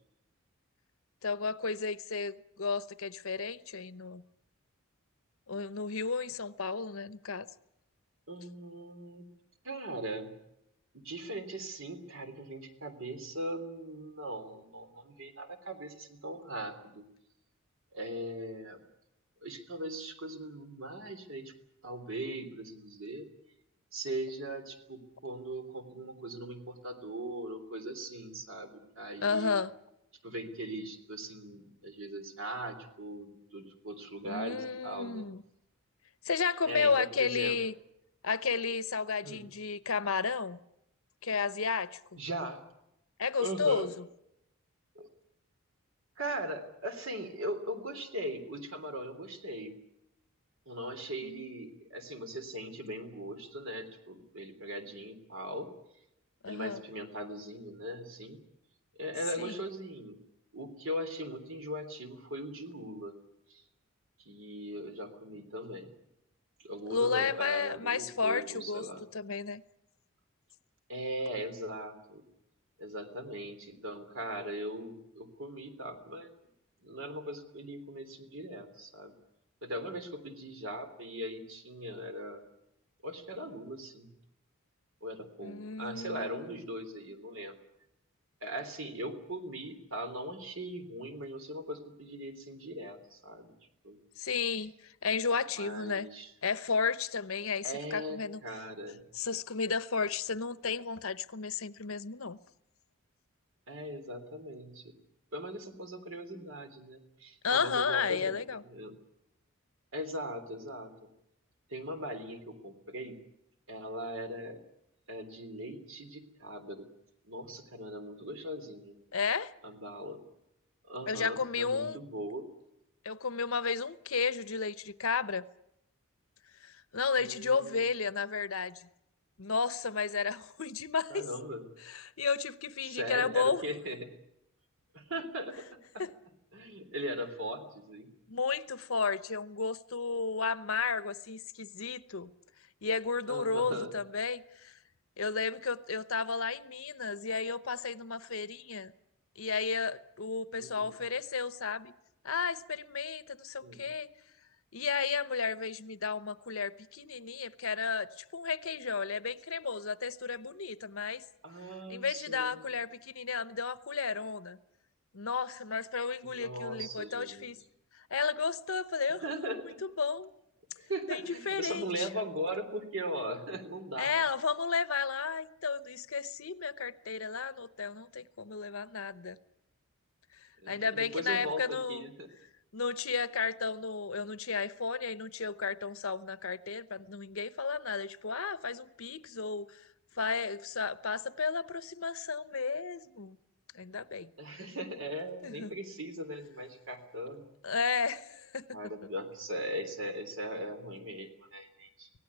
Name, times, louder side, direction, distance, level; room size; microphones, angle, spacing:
voice 1, 1.2-4.2 5.5-7.5 29.2-29.7 34.2-35.4 36.2-37.7 38.2-40.6 41.2-42.2 43.2-43.9 51.2-51.5 56.4-56.8 59.4-59.5 66.9-68.9 69.1-69.6 85.4-86.6 94.2-96.1 96.4-98.4 99.1-102.4 107.4-108.6 119.1-119.5 121.1-122.0 123.0-125.4 126.6-128.9 129.4-131.3 131.8-133.6 136.0-136.1 138.3-142.3 142.8-144.7 145.2-148.9 149.4-151.9 152.2-154.1 154.7-161.2 161.9-164.6 165.1-167.6 167.9-169.6 169.8-170.3 171.1-172.1 174.0-179.4 180.7-182.0 182.7-189.8 190.2-193.4 193.7-194.3 195.4-195.7 197.6-198.6, left 5 dB, 75° left, 0.9 m, -33 dB
voice 2, 8.3-9.3 9.6-10.3 10.9-17.0 17.9-18.8 19.4-21.5 21.8-23.3 23.9-29.6 30.2-35.3 36.6-37.6 39.2-39.5 42.2-42.6 43.4-43.9 45.0-45.1 46.2-49.7 50.7-55.7 56.5-58.4 59.0-60.2 60.5-63.1 63.5-63.6 64.2-65.9 66.6-69.0 70.9-72.2 72.8-76.3 76.8-79.1 79.6-82.4 83.0-84.1 85.0-87.6 88.4-93.5 93.8-94.0 95.6-96.3 97.6-99.0 103.7-104.9 105.3-108.9 109.9-110.9 111.7-113.2 113.7-114.6 115.1-116.9 117.2-119.0 119.6-120.2 120.9-122.5 127.2-127.8 131.1-131.6 132.8-134.1 134.9-135.6 135.9-136.0 136.5-138.1 143.3-143.9 150.6-151.0 153.6-153.8 161.4-162.6 166.2-167.5 169.2-169.8 170.8-174.1 180.6-182.3 194.4-197.5 198.7-202.1, equal, 65° right, 3.5 m, -39 dB
24.5 x 18.0 x 9.7 m
head